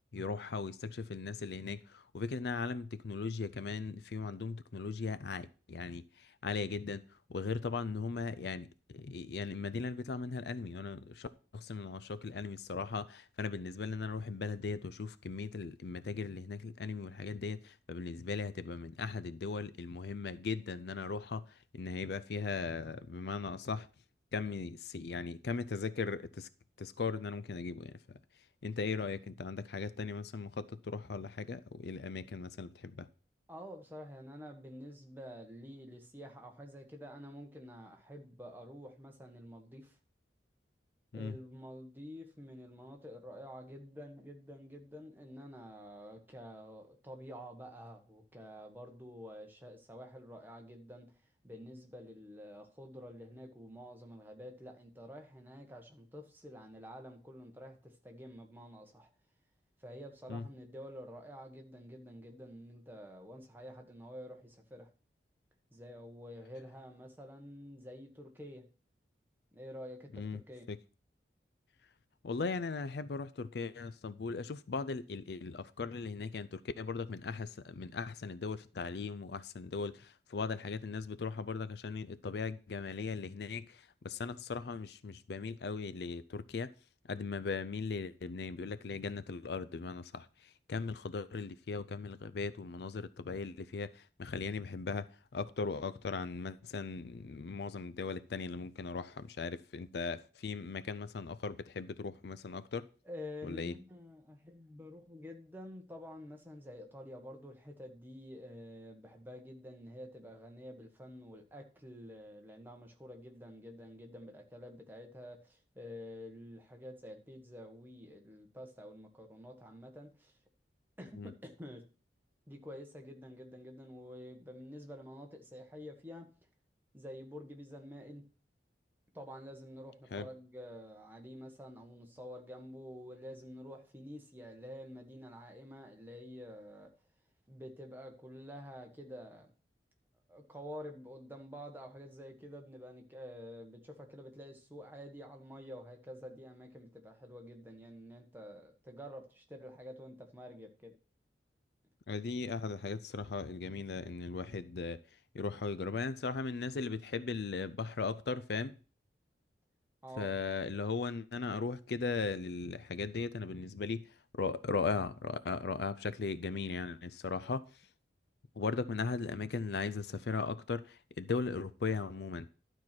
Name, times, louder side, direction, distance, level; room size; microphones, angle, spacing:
voice 1, 0.1-7.0 7.3-11.3 11.5-23.9 24.3-26.5 26.8-28.2 28.6-33.1 41.1-41.4 60.3-60.5 70.1-70.4 70.7-70.8 72.2-86.7 87.1-95.1 95.3-102.9 103.4-103.7 121.1-121.3 130.1-130.3 152.1-155.0 155.3-158.8 160.2-167.6 168.6-172.5, left 4 dB, 65° left, 0.5 m, -38 dB
voice 2, 33.5-40.0 41.1-51.0 51.4-59.1 59.8-64.9 65.7-68.6 69.5-70.7 103.0-120.3 121.0-121.8 122.5-126.3 126.9-128.2 129.1-136.9 137.5-139.5 140.3-151.0 160.0-160.3, equal, 10° right, 1.4 m, -49 dB
12.0 x 4.5 x 6.0 m
head